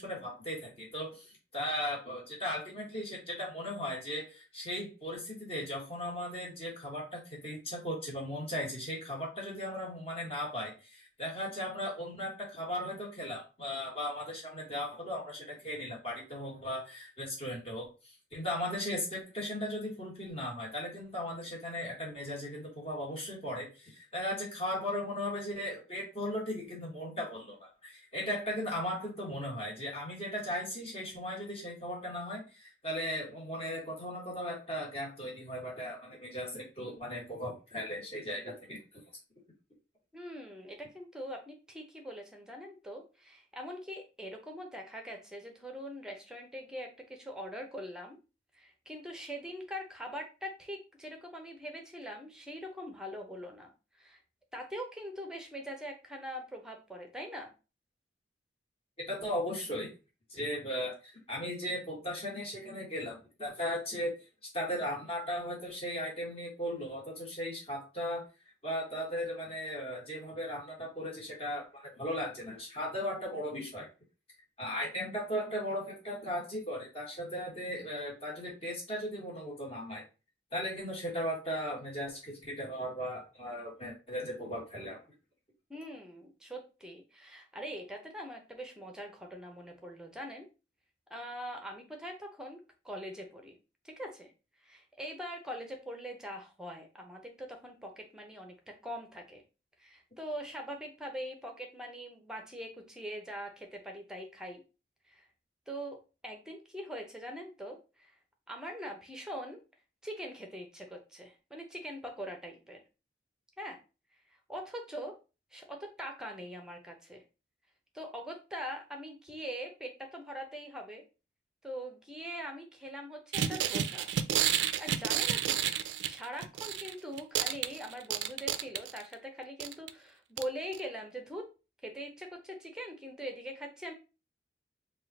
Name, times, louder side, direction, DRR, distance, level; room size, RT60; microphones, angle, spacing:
voice 1, 0.0-39.0 59.1-59.9 60.3-64.1 64.4-68.2 68.6-73.9 74.6-80.0 80.5-85.0, equal, 35° left, -4 dB, 1.6 m, -37 dB
voice 2, 40.1-48.2 48.5-53.7 54.0-54.2 54.5-57.5 85.7-90.5 91.1-92.6 92.8-93.6 93.8-94.3 94.6-99.4 99.8-104.6 105.1-105.3 105.7-106.0 106.2-108.1 108.5-109.6 110.0-112.8 113.6-113.8 114.5-115.1 115.5-117.2 117.9-121.0 121.6-124.1 124.8-131.5 131.8-133.9, equal, 5° right, 3 dB, 0.7 m, -43 dB
sound 1, 123.3-126.9 127.2-129.1 129.6-129.9 130.4-130.5 130.7-130.8, right 9 dB, 75° right, 0.3 m, -30 dB
3.6 x 2.4 x 4.0 m, 0.31 s
head